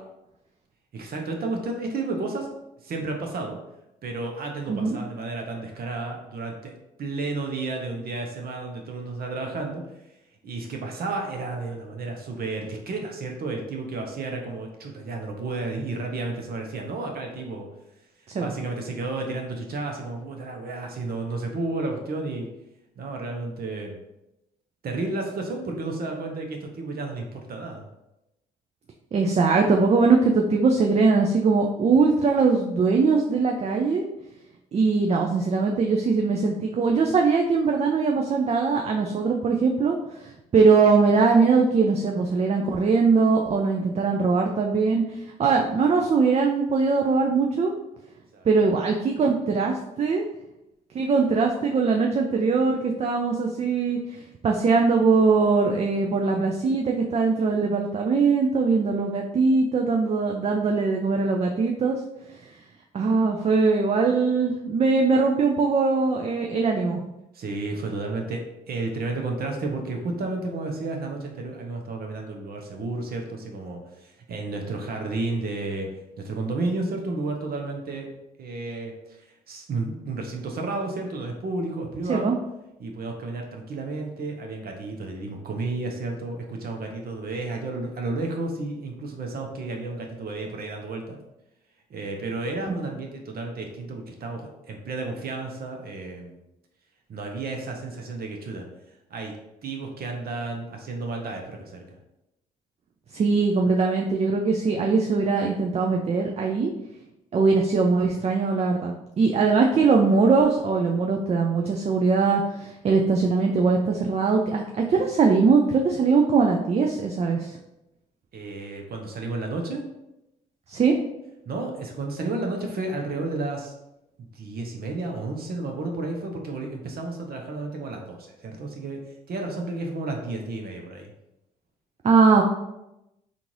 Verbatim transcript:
Exacto, esta cuestión, este tipo de cosas siempre han pasado, pero antes no pasaban de manera tan descarada durante pleno día de un día de semana donde todo el mundo estaba trabajando. Y es que pasaba era de una manera súper discreta, ¿cierto? El tipo que lo hacía era como, chuta, ya no lo pude, y rápidamente se parecía. No, acá el tipo sí. básicamente se quedó tirando chuchadas, así como, puta la weá, así no, no se pudo la cuestión. Y no, realmente terrible la situación porque uno se da cuenta de que a estos tipos ya no les importa nada. Exacto, poco bueno que estos tipos se creen así como ultra los dueños de la calle. Y no, sinceramente yo sí me sentí como, yo sabía que en verdad no iba a pasar nada a nosotros, por ejemplo, pero me daba miedo que, no sé, pues salieran corriendo o nos intentaran robar también. Ahora, no nos hubieran podido robar mucho, pero igual, qué contraste, qué contraste con la noche anterior que estábamos así paseando por, eh, por la placita que está dentro del departamento, viendo los gatitos, dando, dándole de comer a los gatitos. Ah, fue igual, me, me rompió un poco eh, el ánimo. Sí, fue totalmente el tremendo contraste porque justamente como decías, la noche anterior habíamos estado caminando en un lugar seguro, ¿cierto? Así como en nuestro jardín de nuestro condominio, ¿cierto? Un lugar totalmente, eh, un, un recinto cerrado, ¿cierto? No es público, es privado. Sí, ¿no? Y podíamos caminar tranquilamente, había gatitos, les dimos comida, ¿cierto? Escuchamos gatitos bebés allá a lo, a lo lejos y incluso pensamos que había un gatito bebé por ahí dando vueltas. Eh, pero era un ambiente totalmente distinto porque estábamos en plena confianza, eh, no había esa sensación de que chuta, hay tipos que andan haciendo maldades por acá cerca. Sí, completamente, yo creo que si alguien se hubiera intentado meter ahí, hubiera sido muy extraño, la verdad. Y además que los muros, o oh, los muros te dan mucha seguridad, el estacionamiento igual está cerrado. ¿A, a qué hora salimos? Creo que salimos como a las diez esa vez. Eh, ¿Cuando salimos en la noche? Sí. No, es cuando salimos en la noche fue alrededor de las diez y media o once, no me acuerdo por ahí fue porque empezamos a trabajar nuevamente como a las doce, ¿cierto? Así que tiene razón que fue como a las diez, diez y media por ahí. Ah,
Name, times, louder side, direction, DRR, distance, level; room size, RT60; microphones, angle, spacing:
voice 1, 0.9-2.5 2.8-3.6 4.0-6.7 7.0-9.8 10.4-17.7 18.4-22.5 23.0-24.0 24.8-27.9 40.3-40.4 48.3-48.7 67.3-68.4 68.7-75.9 76.2-78.1 78.4-82.3 82.8-91.2 91.9-96.4 97.1-98.7 99.1-99.3 99.6-102.0 118.3-119.8 121.5-123.7 124.2-129.0 129.3-131.1, right 3 dB, 55° right, 2 dB, 0.8 m, -32 dB
voice 2, 4.7-5.0 18.3-18.5 29.1-34.1 34.7-40.0 40.2-45.0 45.4-47.7 48.5-50.2 50.9-54.0 54.4-62.0 62.9-67.0 82.1-82.4 92.7-92.8 103.1-106.7 107.3-117.6 120.7-120.9 132.0-132.4, right 4 dB, 35° right, 1 dB, 0.4 m, -21 dB
3.7 x 2.5 x 3.0 m, 0.90 s
hypercardioid pair, 50°, 19 cm